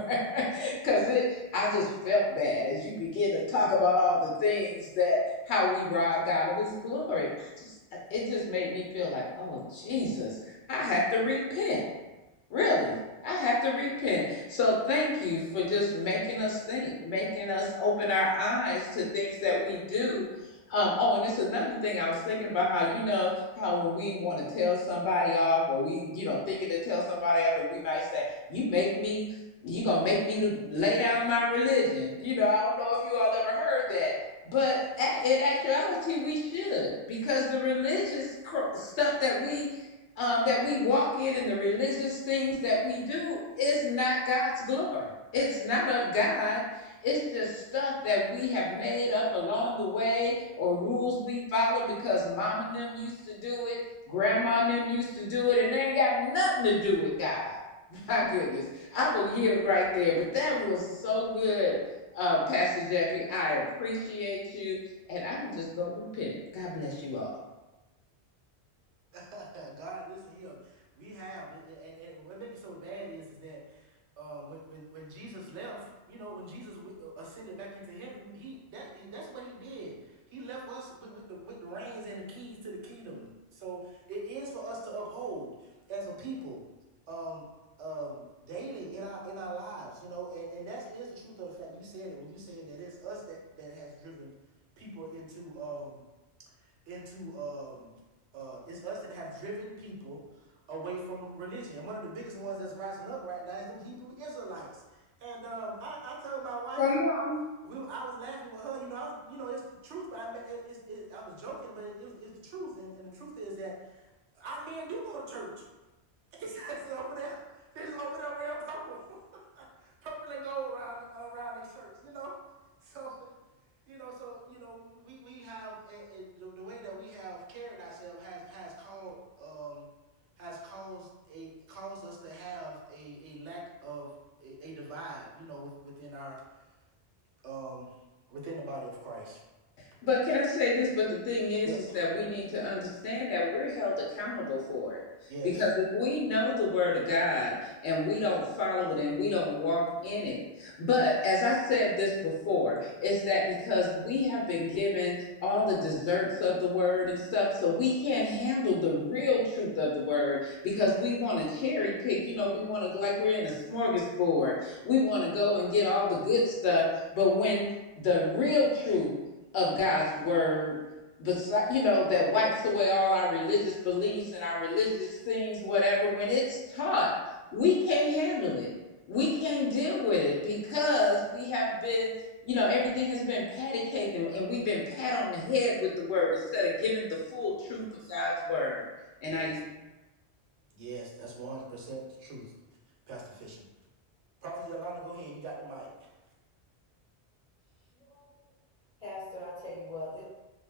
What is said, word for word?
Because I just felt bad as you begin to talk about all the things that, how we rob God of his glory. I just, it just made me feel like, oh, Jesus, I have to repent. Really, I have to repent. So thank you for just making us think, making us open our eyes to things that we do. Um, oh, and it's another thing I was thinking about, how, you know, how when we want to tell somebody off, or we, you know, thinking to tell somebody off, and we might say, you make me, you gonna make me lay down my religion. You know, I don't know if you all ever heard that. But in actuality, we should, because the religious stuff that we um, that we walk in and the religious things that we do is not God's glory. It's not of God. It's just stuff that we have made up along the way, or rules we follow because mom and them used to do it, grandma and them used to do it, and they ain't got nothing to do with God. My goodness. I will yield right there, but that was so good, uh, Pastor Jeffrey. I appreciate you, and I'm just going to repent. God bless you all. God, listen here. We have, and, and, and what makes it so bad is, is that uh, when, when when Jesus left, you know, when Jesus ascended back into heaven, he that that's what he did. He left us with, with the with the reins and the keys to the kingdom. So it is for us to uphold as a people. Um, um, daily in our in our lives, you know, and, and that's is the truth of the fact. You said it when you said that it's us that, that has driven people into um into um uh it's us that have driven people away from religion. And one of the biggest ones that's rising up right now is the Hebrew Israelites. And um I, I told my wife, we, I was laughing with her, you know, I was, you know, it's the truth. I mean, it, it, it, I was joking, but it, it, it's the truth. And, and the truth is that our men do go to church. It's over there. It's over there around purple. Purple and gold around, around the church, you know? So, you know, so, you know, we, we have, a, a, the, the way that we have carried ourselves has, has called, um, has caused a, caused us to have a, a lack of, a, a divide, you know, within our, um, within the body of Christ. But can I say this? But the thing is, yes. is that we need to understand that we're held accountable for it. Yes. Because if we know the word of God and we don't follow it and we don't walk in it, but as I said this before, is that because we have been given all the desserts of the word and stuff, so we can't handle the real truth of the word because we want to cherry pick, you know, we want to, like we're in a smorgasbord, we want to go and get all the good stuff, but when the real truth of God's word, beside, you know, that wipes away all our religious beliefs and our religious things, whatever, when it's taught, we can't handle it. We can't deal with it because we have been, you know, everything has been patty cake and we've been pat on the head with the word instead of giving the full truth of God's word. And I... Yes, that's one hundred percent the truth, Pastor Fisher. Prophet Yolanda, go ahead, you got the mic. Pastor, I tell you what,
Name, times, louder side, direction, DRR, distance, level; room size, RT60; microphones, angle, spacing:
voice 1, 0.0-5.2 5.5-11.8 12.5-13.0 13.2-20.3 20.7-28.2 28.5-29.3 29.6-34.1 34.4-39.9 40.2-53.8 54.1-57.6 57.9-61.8 62.1-64.8 65.1-67.3 106.8-107.4 140.0-145.0 145.4-155.1 155.4-167.7 168.0-169.1 169.5-170.8 171.2-177.1 177.5-178.7 179.1-182.1 182.4-187.8 188.1-188.9 189.2-189.6, left 3 dB, 75° left, -3 dB, 0.8 m, -28 dB
voice 2, 69.1-73.9 74.2-86.6 87.1-87.5 87.8-94.3 94.8-96.0 96.9-97.9 98.3-100.2 100.7-106.9 107.6-114.0 114.4-115.6 116.3-122.4 122.8-123.3 123.9-129.9 130.4-134.1 134.4-136.4 137.4-137.9 138.3-139.4 141.6-141.8 145.3-145.7 187.8-188.1 189.3-189.5 190.7-192.5 193.1-193.7 194.4-196.1, right 2 dB, 85° right, -2 dB, 0.9 m, -42 dB
voice 3, 198.0-198.3 199.0-200.2, left 2 dB, 35° left, -11 dB, 0.7 m, -41 dB
2.1 x 2.1 x 3.3 m, 1.1 s
omnidirectional pair, 1.1 m